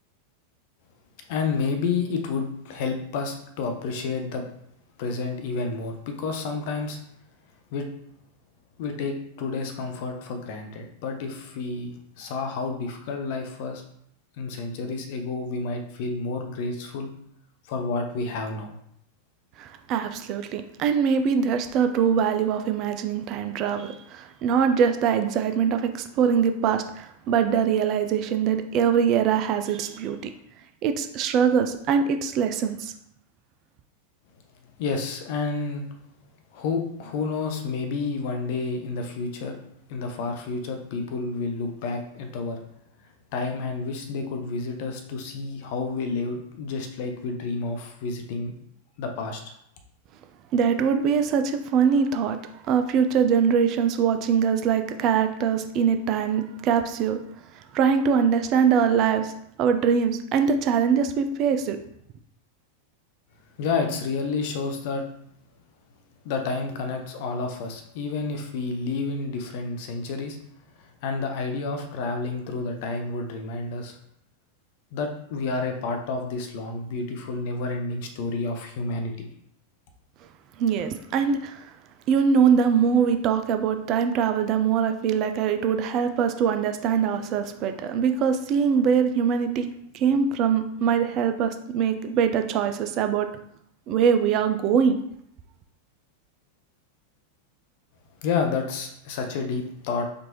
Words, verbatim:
And maybe it would help us to appreciate the present even more, because sometimes we we take today's comfort for granted. But if we saw how difficult life was in centuries ago, we might feel more grateful for what we have now. Absolutely. And maybe that's the true value of imagining time travel. Not just the excitement of exploring the past, but the realization that every era has its beauty, its struggles, and its lessons. Yes, and who who knows, maybe one day in the future, in the far future, people will look back at our time and wish they could visit us to see how we lived, just like we dream of visiting the past. That would be such a funny thought. Uh, future generations watching us like characters in a time capsule, trying to understand our lives, our dreams, and the challenges we faced. Yeah, it really shows that the time connects all of us, even if we live in different centuries, and the idea of traveling through the time would remind us that we are a part of this long, beautiful, never ending story of humanity. Yes, and you know, the more we talk about time travel, the more I feel like it would help us to understand ourselves better. Because seeing where humanity came from might help us make better choices about where we are going. Yeah, that's such a deep thought.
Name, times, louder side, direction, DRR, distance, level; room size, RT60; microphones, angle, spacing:
voice 1, 1.3-4.5 5.0-7.0 7.7-7.9 8.8-13.8 14.4-17.1 17.7-18.7 34.8-35.8 36.5-39.6 39.9-42.6 43.3-48.5 49.0-49.5 63.6-65.0 66.2-70.4 70.8-74.0 74.9-79.3 98.2-100.1, left 4 dB, 50° left, 5 dB, 0.6 m, -30 dB
voice 2, 19.6-30.3 30.8-32.9 50.5-52.4 52.7-57.2 57.5-59.3 59.6-61.8 80.6-81.7 82.1-89.7 89.9-93.3 93.9-95.0, right 7 dB, 35° right, 8 dB, 0.3 m, -23 dB
4.5 x 2.5 x 3.0 m, 0.72 s
figure-of-eight pair, 90°, 0 cm